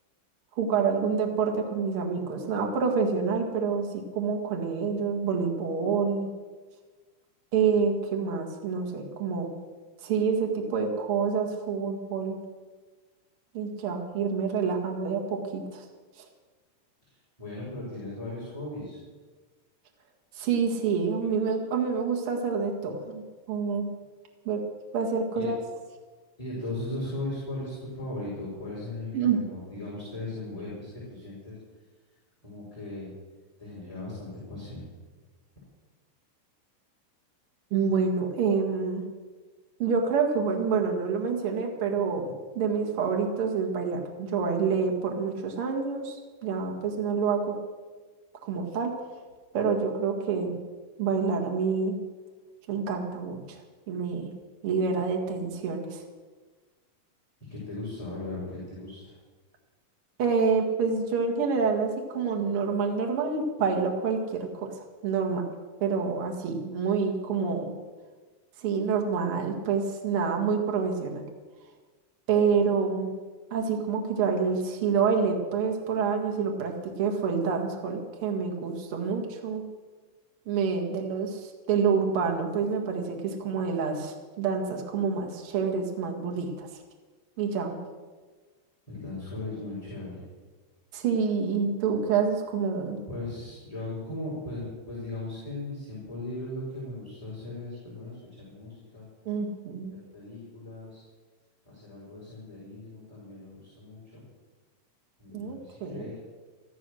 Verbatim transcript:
jugar algún deporte con mis amigos, nada profesional, pero sí como con ellos, voleibol, eh, ¿qué más? No sé, como, sí, ese tipo de cosas, fútbol, y ya, irme relajando de a poquitos. Bueno, pero tienes varios hobbies. Sí, sí, a mí me, a mí me gusta hacer de todo, como ver, hacer Y de, cosas. y de todos esos hobbies, ¿cuál es tu favorito? ¿Cuál es en el que como, digamos, te desenvuelves, que tú sientes como que te genera bastante pasión? Bueno, em, yo creo que, bueno, bueno, no lo mencioné, pero de mis favoritos es bailar. Yo bailé por muchos años, ya pues no lo hago como tal, pero yo creo que bailar a mí me encanta mucho y me libera de tensiones. ¿Y qué te gusta bailar? ¿Qué te gusta? Eh, pues yo en general así como normal, normal, bailo cualquier cosa, normal, pero así, muy como, sí, normal, pues nada, muy profesional. Pero así como que yo bailé, sí lo bailé pues por años y lo practiqué, fue el dancehall que me gustó mucho. Me, de los, de lo urbano, pues me parece que es como de las danzas como más chéveres, más bonitas. Y ya. El dancehall es muy chévere. Sí, ¿y tú qué haces como... Pues yo hago como, pues, pues digamos que en mis tiempos libres lo que me gusta hacer es, pues no, escuchar música, Ujú. ver películas, hacer algo de senderismo también me gusta mucho, andar en Ok. bicicleta.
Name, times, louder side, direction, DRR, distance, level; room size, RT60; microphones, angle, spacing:
voice 1, 0.6-6.3 7.5-9.5 10.0-12.4 13.5-15.9 16.2-16.3 20.3-23.9 24.4-24.7 24.9-25.6 29.1-29.4 37.7-39.0 39.8-47.5 48.4-48.9 49.5-50.6 51.0-51.9 52.7-53.6 53.9-54.3 54.6-56.0 60.2-65.4 65.8-67.7 68.6-71.2 72.3-73.1 73.5-79.6 80.4-86.7 87.4-87.8 90.9-93.0 99.2-99.9 105.3-106.1, right 5 dB, 85° right, 2 dB, 1.2 m, -27 dB
voice 2, 17.0-19.0 25.3-25.5 26.4-31.6 32.4-33.1 33.6-34.9 57.5-59.2 88.9-90.2 93.1-99.1 99.9-101.0 101.6-104.3 105.2-106.2, left 2 dB, 5° left, -8 dB, 4.3 m, -38 dB
14.0 x 13.5 x 6.3 m, 1.4 s
omnidirectional pair, 5.5 m